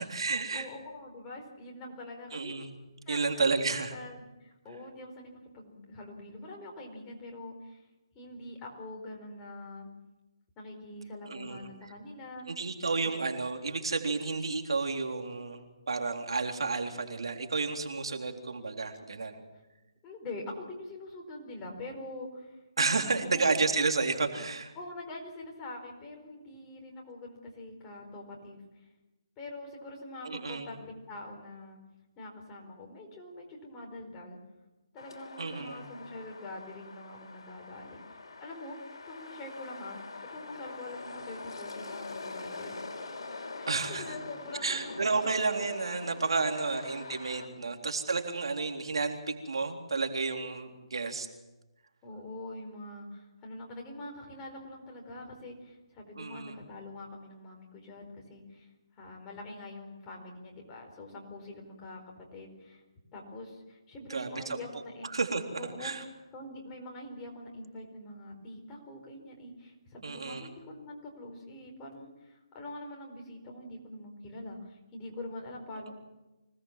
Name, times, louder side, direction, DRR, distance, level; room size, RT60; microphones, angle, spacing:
voice 1, 0.0-0.7 2.3-2.7 3.1-4.0 11.3-11.6 12.5-19.4 22.8-24.7 30.2-30.7 35.4-35.9 43.7-44.1 44.6-51.3 56.2-56.5 64.1-64.6 65.1-65.4 65.8-66.0 70.0-70.5, right 4 dB, 75° right, 4 dB, 3.6 m, -31 dB
voice 2, 0.5-2.5 3.0-3.6 3.9-7.9 8.1-9.9 10.6-12.5 13.0-13.1 20.0-22.6 22.9-23.7 24.7-28.9 29.4-31.8 32.2-34.4 34.9-40.0 40.3-42.8 43.6-45.3 46.3-47.7 52.0-62.8 63.1-65.1 65.6-65.9 66.3-76.0, left 2 dB, 15° left, 0 dB, 4.6 m, -45 dB
sound 1, 35.0-47.5, left 3 dB, 60° left, 5.4 m, -44 dB
25.0 x 19.0 x 7.5 m, 1.1 s
hypercardioid pair, 160°, 3 cm